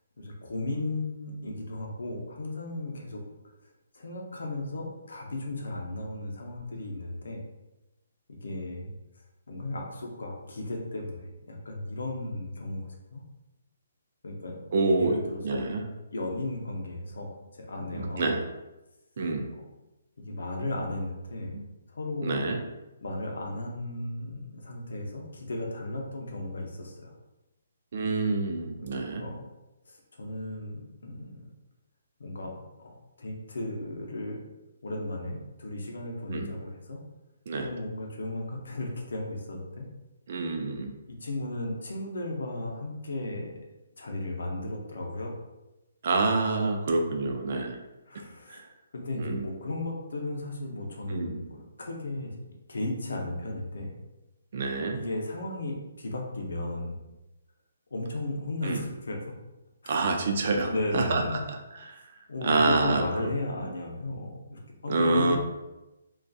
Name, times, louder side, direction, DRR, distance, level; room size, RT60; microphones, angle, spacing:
voice 1, 0.2-3.2 3.9-7.4 8.3-8.9 9.5-13.2 14.2-14.6 15.0-15.6 16.1-18.3 20.2-21.5 21.9-22.4 23.0-27.1 28.8-29.4 29.9-31.5 32.2-34.4 34.8-37.0 37.6-39.8 41.1-43.5 44.0-45.4 48.1-52.4 52.7-53.9 54.9-57.0 57.9-59.2 59.8-60.0 60.3-60.4 60.7-61.4 62.3-65.4, left 2 dB, 85° left, 0 dB, 0.6 m, -35 dB
voice 2, 14.7-15.1 15.4-15.8 17.9-18.4 19.2-19.4 22.2-22.6 27.9-29.2 36.3-36.5 37.5-37.7 40.3-40.9 46.0-47.8 48.5-48.6 49.2-49.5 51.1-51.4 54.5-55.0 58.6-58.8 59.9-61.2 61.8-62.0 62.4-63.0 64.9-65.4, right 3 dB, 40° right, 3 dB, 0.3 m, -27 dB
2.6 x 2.3 x 2.3 m, 1.0 s
hypercardioid pair, 175°, 0 cm